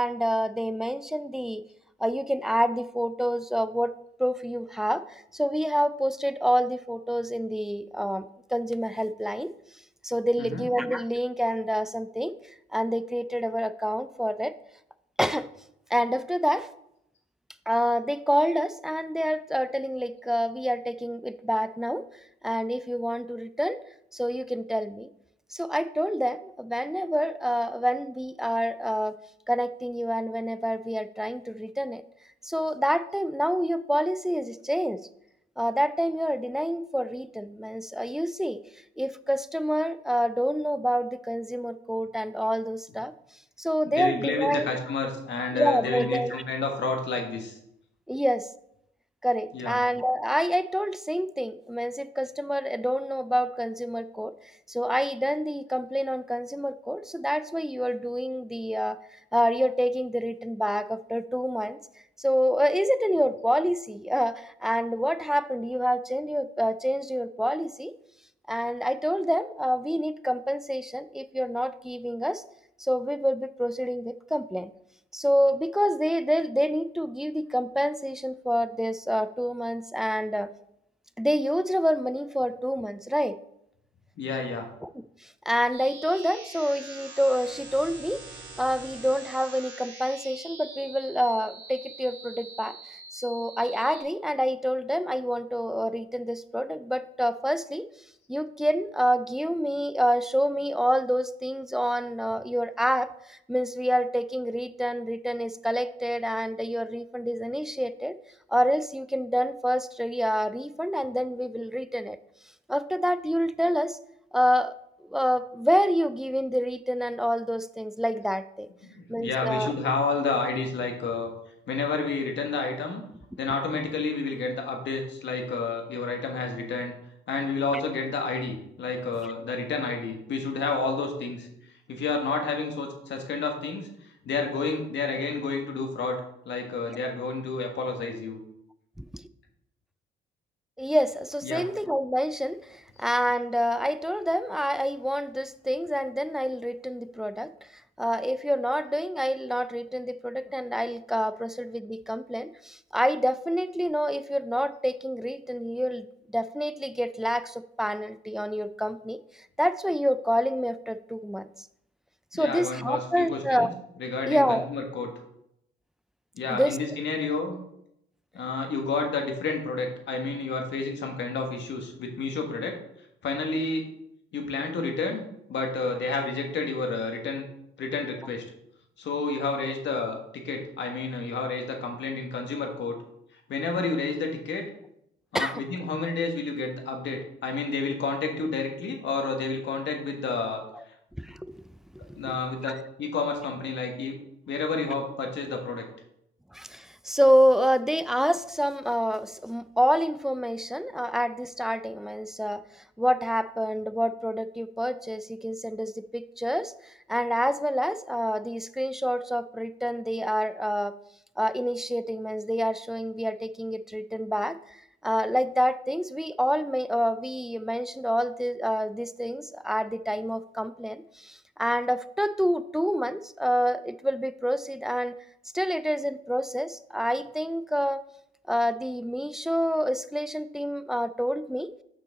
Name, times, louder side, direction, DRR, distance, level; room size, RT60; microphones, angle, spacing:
voice 1, 0.0-1.6 2.0-3.9 4.2-8.3 8.5-9.5 10.0-12.3 12.7-14.5 15.2-15.5 15.9-16.7 17.7-22.0 22.4-23.8 24.1-25.1 25.5-29.2 29.5-32.0 32.4-35.0 35.6-38.6 39.0-43.1 43.6-44.7 45.5-46.4 48.1-48.5 49.2-54.3 54.7-59.0 59.3-61.8 62.2-67.9 68.5-72.4 72.8-74.7 75.1-80.5 81.2-83.4 85.5-88.2 88.6-92.8 93.1-97.9 98.3-108.1 108.5-112.2 112.7-114.0 114.3-114.7 115.0-118.7 119.1-119.7 136.9-137.0 139.0-139.1 140.8-147.5 148.0-159.2 159.6-161.7 162.3-163.7 164.2-164.7 166.5-166.8 185.3-185.6 190.7-190.8 191.2-191.5 192.1-192.2 192.7-192.8 196.5-210.9 211.4-214.8 215.0-225.1 225.5-228.0 228.5-231.7, equal, ahead, 13 dB, 0.4 m, -27 dB
voice 2, 43.9-47.6 49.5-49.8 84.2-84.7 118.8-121.3 121.7-123.0 123.4-126.9 127.3-131.5 131.9-133.9 134.2-136.2 136.4-138.4 141.4-141.6 162.3-163.7 164.0-165.1 166.4-167.6 168.3-172.7 173.2-173.8 174.3-175.2 175.5-177.4 177.8-178.4 179.0-182.9 183.5-184.7 185.3-190.6 192.2-194.2 194.5-195.8, left 4 dB, 65° left, 3 dB, 1.5 m, -30 dB
sound 1, 85.7-94.0, right 3 dB, 65° right, 2.4 m, -44 dB
6.0 x 5.8 x 4.0 m, 0.76 s
cardioid pair, 90°, 20 cm